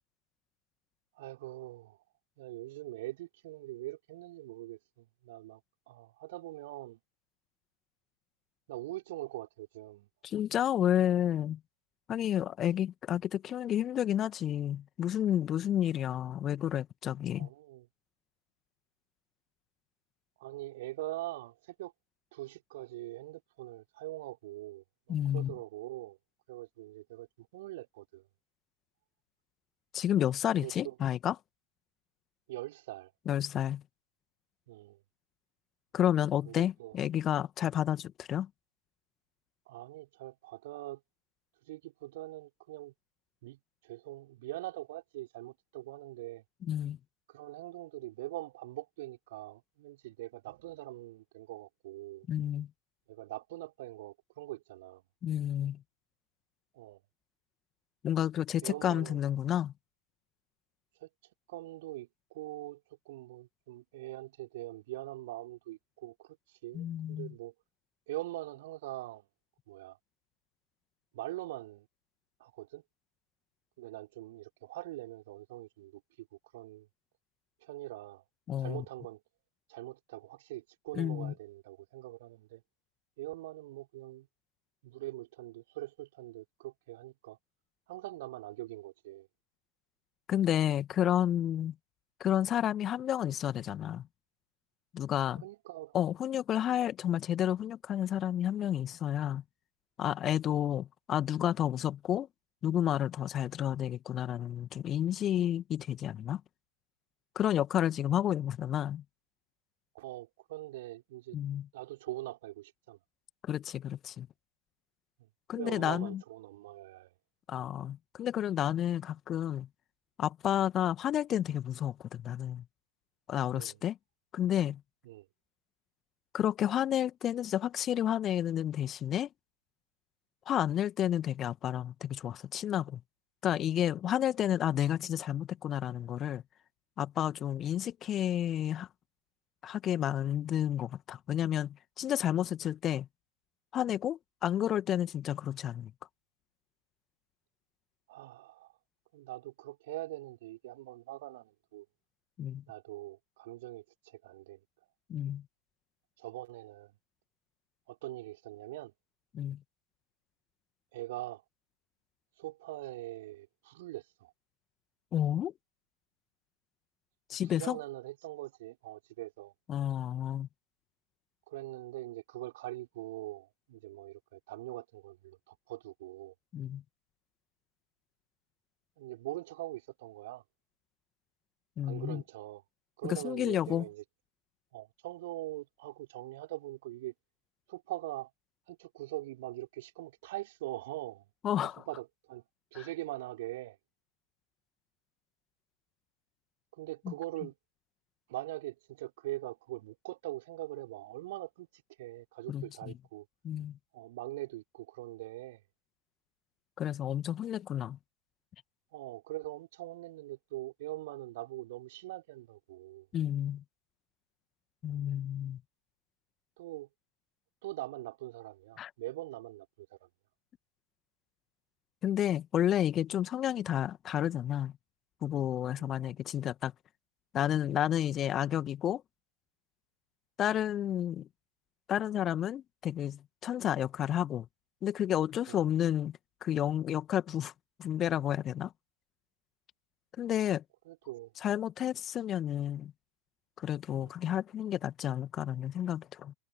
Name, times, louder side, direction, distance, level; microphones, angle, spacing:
voice 1, 1.2-2.0 2.4-5.6 5.9-7.0 8.7-10.1 17.4-17.9 20.4-21.9 22.3-24.8 25.3-26.2 26.5-28.2 30.5-30.9 32.5-33.1 34.7-35.0 36.5-36.9 39.7-41.0 41.7-42.9 43.4-46.4 47.3-52.3 53.1-55.0 56.7-57.0 58.6-59.2 61.0-61.1 61.5-62.8 63.0-66.3 66.6-67.5 68.1-69.3 69.7-70.0 71.1-71.9 72.4-72.8 73.8-76.3 76.5-76.9 77.6-78.2 78.6-79.2 79.7-82.6 83.2-84.3 84.8-87.4 87.9-89.3 95.4-96.0 100.5-100.6 109.9-111.4 111.7-113.0 115.2-115.3 115.5-117.1 123.5-123.8 125.0-125.3 148.1-148.7 149.1-151.8 152.7-154.6 156.2-156.9 157.9-158.9 160.9-161.4 162.4-164.3 167.4-169.5 171.5-176.3 179.0-180.4 181.8-182.6 183.0-184.0 184.7-187.1 187.7-188.3 188.7-191.3 191.6-192.4 192.7-193.8 196.8-197.5 198.3-201.7 202.0-203.2 203.9-205.6 208.9-213.1 216.6-216.9 217.6-219.9 235.5-235.6 240.9-241.3 243.9-244.1, right 16 dB, 55° right, 4.8 m, -42 dB
voice 2, 10.2-11.6 12.1-17.5 25.1-25.5 29.9-31.4 33.3-33.8 35.9-38.5 46.7-47.0 52.3-52.7 55.2-55.8 58.0-59.7 66.7-67.3 78.5-78.8 80.9-81.3 90.3-91.7 92.2-94.1 94.9-95.4 95.9-99.4 100.0-102.3 102.6-106.4 107.4-109.0 111.3-111.7 113.5-114.3 115.5-116.2 117.5-119.7 120.2-122.6 123.3-124.0 124.3-124.8 126.3-129.3 130.5-133.0 133.4-136.4 137.0-138.9 139.6-143.1 143.7-145.9 152.4-152.6 155.1-155.4 159.3-159.6 165.1-165.5 167.3-167.8 169.7-170.5 176.5-176.8 181.8-182.2 183.0-183.8 191.4-191.8 192.7-192.9 197.1-197.2 202.5-202.9 203.4-203.8 206.8-208.0 213.1-213.6 214.8-215.6 218.8-218.9 222.0-224.7 225.2-226.7 227.3-229.0 230.4-231.3 231.9-234.5 234.8-237.5 237.8-238.7 240.2-240.6 241.4-242.9 243.6-246.3, left 11 dB, 30° left, 2.1 m, -31 dB
figure-of-eight pair, 90°, 0 cm